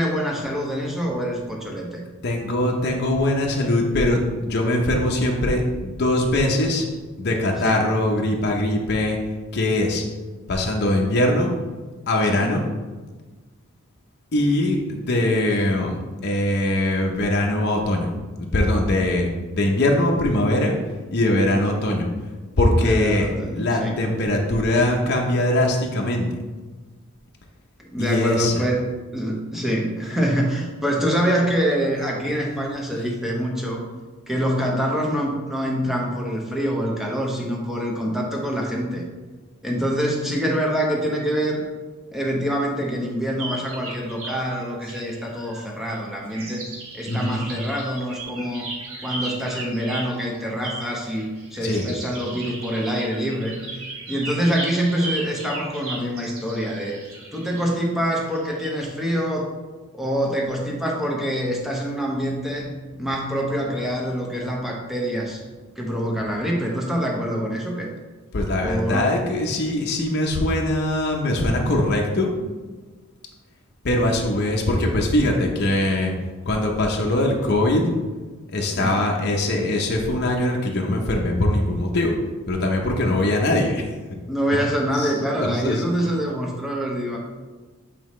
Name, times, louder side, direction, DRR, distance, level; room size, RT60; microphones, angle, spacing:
voice 1, 0.0-2.0 7.6-7.8 12.3-12.5 22.8-24.0 27.9-28.8 29.1-33.8 34.3-39.0 39.6-41.6 42.1-46.6 46.9-48.7 49.0-53.6 54.1-56.9 57.3-59.5 59.9-62.7 63.0-65.4 65.8-67.9 68.6-69.1 78.7-79.0 83.0-83.2 84.3-87.2, equal, ahead, -2 dB, 0.9 m, -25 dB
voice 2, 2.2-6.9 7.2-9.2 9.5-10.0 10.5-11.5 12.1-12.6 14.3-18.1 18.5-20.8 21.1-22.1 22.6-23.3 23.5-26.3 28.0-28.6 32.2-32.4 47.1-47.4 51.6-51.8 68.3-72.3 73.8-76.1 76.5-77.9 78.5-82.1 82.5-83.8 84.9-85.1 85.4-85.8, left 1 dB, 50° left, 0 dB, 0.7 m, -21 dB
sound 1, 43.4-44.4 44.8-46.0 46.3-58.7, right 2 dB, 65° right, 1.2 m, -36 dB
7.7 x 4.1 x 3.1 m, 1.3 s
head